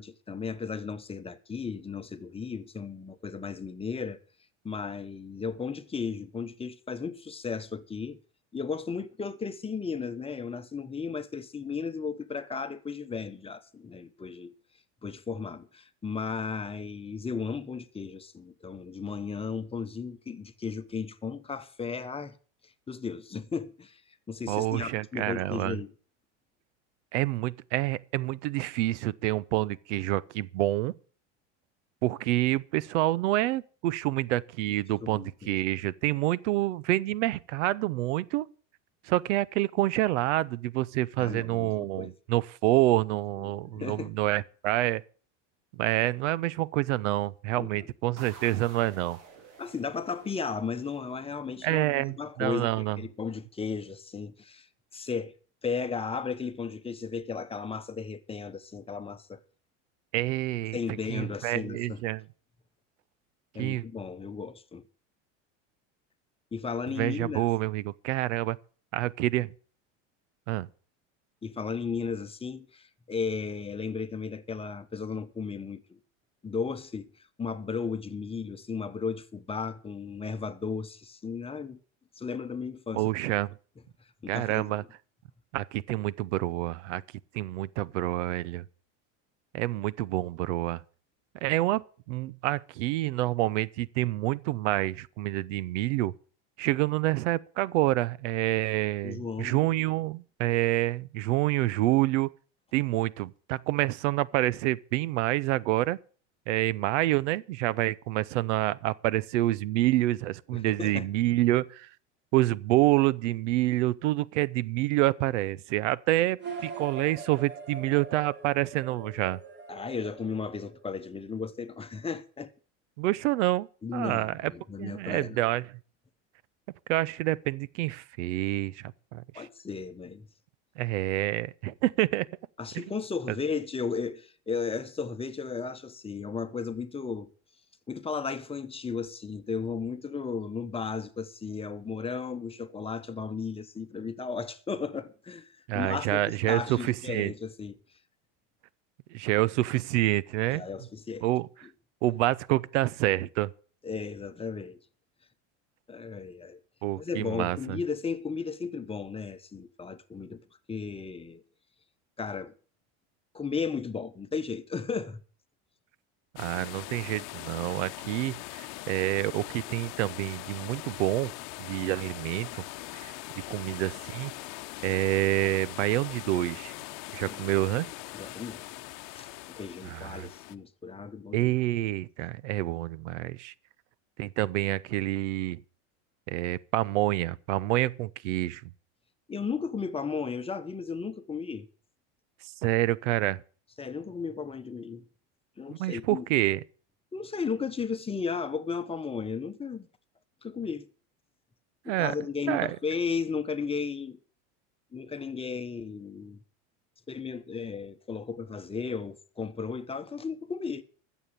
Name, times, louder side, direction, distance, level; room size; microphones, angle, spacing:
voice 1, 0.0-4.2 4.6-8.2 8.5-14.5 15.0-22.4 22.6-24.0 24.3-25.9 35.0-35.6 41.2-42.1 43.4-44.1 47.6-47.9 49.6-54.7 54.9-55.3 55.6-59.4 60.7-62.0 63.5-64.8 66.5-67.5 71.4-76.0 76.4-81.8 82.2-83.1 84.2-84.8 99.0-99.7 110.5-111.1 119.7-122.5 123.8-125.4 129.3-130.3 132.6-137.3 137.9-147.8 150.5-151.3 153.8-154.8 155.9-156.6 157.0-160.4 160.7-161.4 162.2-162.5 163.3-165.2 177.3-177.4 178.1-178.6 179.1-181.5 189.3-191.7 193.8-195.0 195.6-196.3 197.1-199.9 200.4-200.9 201.8-204.2 204.9-206.4 207.1-210.8, left 5 dB, 15° left, 1.0 m, -35 dB
voice 2, 24.5-25.8 27.1-30.9 32.0-38.5 39.0-45.0 45.8-49.2 51.6-53.0 60.1-60.8 61.1-62.2 63.5-63.8 67.0-68.6 68.9-69.5 70.5-70.7 82.9-83.5 84.3-84.8 85.5-87.0 87.3-88.7 89.5-90.8 91.4-96.1 96.6-102.3 102.7-106.0 106.5-111.9 112.3-119.4 123.0-124.5 124.8-125.8 126.9-129.5 130.8-132.3 132.7-132.8 145.7-147.3 149.1-150.6 151.2-151.5 152.0-153.5 156.8-157.8 166.4-171.3 171.6-172.6 173.0-173.1 173.5-174.3 174.8-176.7 177.1-177.9 179.8-180.3 181.3-183.5 184.2-185.6 186.3-188.6 192.4-193.4 195.7-196.6 201.9-202.1 202.5-202.8, right 16 dB, 80° right, 0.7 m, -27 dB
sound 1, 48.2-52.7, right 5 dB, 60° right, 3.9 m, -52 dB
sound 2, 116.4-121.2, right 5 dB, 30° right, 2.5 m, -42 dB
sound 3, 166.4-180.5, left 20 dB, 60° left, 0.9 m, -41 dB
14.5 x 7.2 x 8.1 m
supercardioid pair, 115°, 35 cm